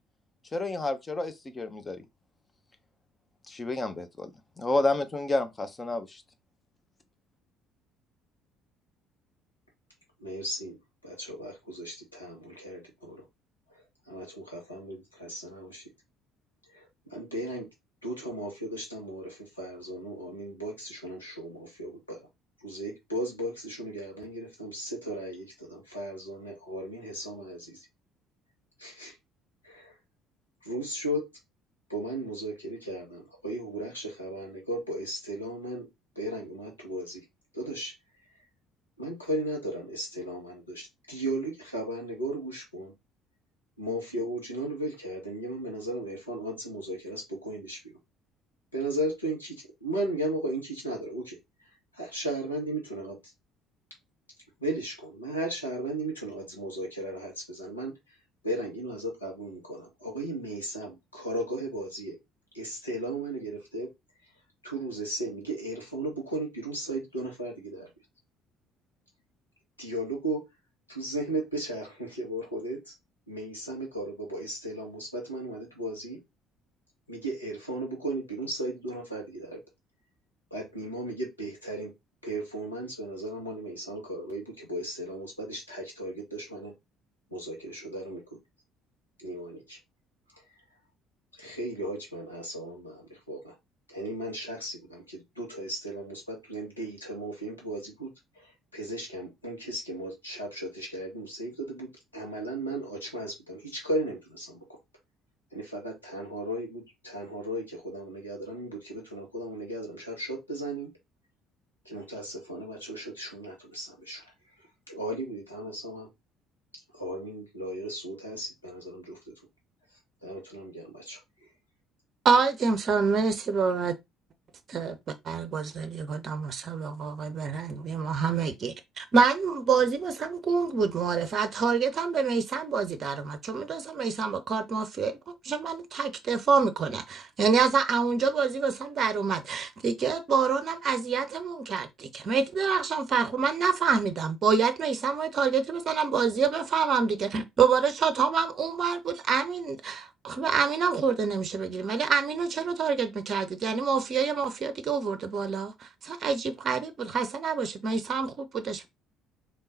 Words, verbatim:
چرا این حرف چرا استیکر میذاری؟ چی بگم بهت والا. آقا دمتون گرم، خسته نباشید. مرسی بچه ها، وقت گذاشتید تحمل کردید ما رو. همتون خفن بودید، خسته نباشید. من بینم دو تا مافیا داشتم معارف، فرزانه و آرمین، باکسشون هم شو مافیا بود برام. روز یک باز باکسشون رو گردن گرفتم، سه تا رای یک دادم، فرزانه، آرمین، حسام عزیزی. روز شد با من مذاکره کردن، آقای هورخش خبرنگار با استعلام من بیرنگ اومد تو بازی. داداش من کاری ندارم استعلام من داشت، دیالوگ خبرنگار رو گوش کن. مافیا اورجینال ول کرده، میگه من به نظرم عرفان آدز مذاکره است، بکنیدش بیرون. به نظر تو این کیک؟ من میگم آقا این کیک نداره، اوکی. هر شهروندی میتونه آدز ولش کن، من هر شهروندی میتونه آدز مذاکره رو حدس بزنه. من برنگ اینو ازت قبول میکنم. آقای میثم کاراگاه بازیه، استعلام منو گرفته، تو روز سه میگه عرفانو بکنید بیرون، سایت دو نفر دیگه در بیاد. دیالوگو تو ذهنت بچرخون که بار خودت. میثم کاراگاه با استعلام مثبت من اومده تو بازی، میگه عرفانو بکنید بیرون، سایت دو نفر دیگه در بیاد. بعد نیما میگه بهترین پرفورمنس به نظرم مال میثم کاراگاهی بود که با استعلام مثبتش تک تارگت داشت منو مذاکره شده رو میکنه. نیمانیک خیلی حاج من اعصابم به هم ریخت واقعا. یعنی من شخصی بودم که دو تا استعلام مثبت تو، یعنی دیتا مافیم تو بازی بود، پزشکم اون کسی که ما شب شاتش کردیم سیو داده بود، عملا من آچمز بودم، هیچ کاری نمیتونستم بکنم. یعنی فقط تنها راهی بود، تنها راهی که خودم رو نگه دارم این بود که بتونم خودم رو نگه دارم، شب شات بزنیم، که متاسفانه بچه‌ها شاتشون نتونستم بشونن. عالی بودید هم حسام آرمین، لایق صوت هستید به نظرم جفتتون. دمتونم گرم بچه‌ها. آقای جیمسون مرسی بابت برگزاری کدام مسابقه آقای برهنگی ما همگی. من بازی واسم گنگ بود معرفه، تارگت هم به میثم بازی در اومد، چون میدونستم میثم با کارت مافیایی میشه من تک دفاع میکنه، یعنی اصلا اونجا بازی واسم در اومد دیگه. بارانم اذیتمون کرد دیگه. مهدی درخشان فرخو من نفهمیدم، باید میثم رو تارگت بزنم بازی رو بفهمم دیگه. دوباره شاتام هم اون بر بود. امین خب امینم خورده نمیشه بگیریم، ولی امینو چرا تارگت میکردید؟ یعنی مافیای مافیا دیگه آورده بالا. اصلا عجیب غریب بود. خسته نباشید. میثم خوب بودش.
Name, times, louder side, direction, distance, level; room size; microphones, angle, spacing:
voice 1, 0.5-2.0 3.5-4.3 4.6-6.2, left 2 dB, 25° left, 0.8 m, -30 dB
voice 2, 10.2-10.8 11.0-13.2 13.7-15.8 16.7-17.7 18.0-22.2 22.6-27.9 28.8-29.2 29.6-29.9 30.6-31.2 31.9-35.8 36.1-37.2 37.5-37.9 39.0-42.9 43.8-48.0 48.7-49.5 49.8-51.2 52.0-53.3 54.6-58.2 58.4-62.2 62.5-63.9 64.6-67.9 69.8-70.4 70.9-72.9 73.3-76.2 77.1-79.6 80.5-81.9 82.2-86.7 87.3-88.4 89.2-89.8 90.3-90.5 91.4-93.5 93.9-98.1 98.3-104.6 105.5-110.9 111.8-114.3 114.6-116.1 116.9-119.3 119.9-121.2, right 1 dB, 85° left, 1.5 m, -36 dB
voice 3, 122.2-124.0 124.7-135.1 135.4-158.9, right 5 dB, 40° right, 0.6 m, -27 dB
3.8 x 3.1 x 4.0 m
figure-of-eight pair, 50°, 0 cm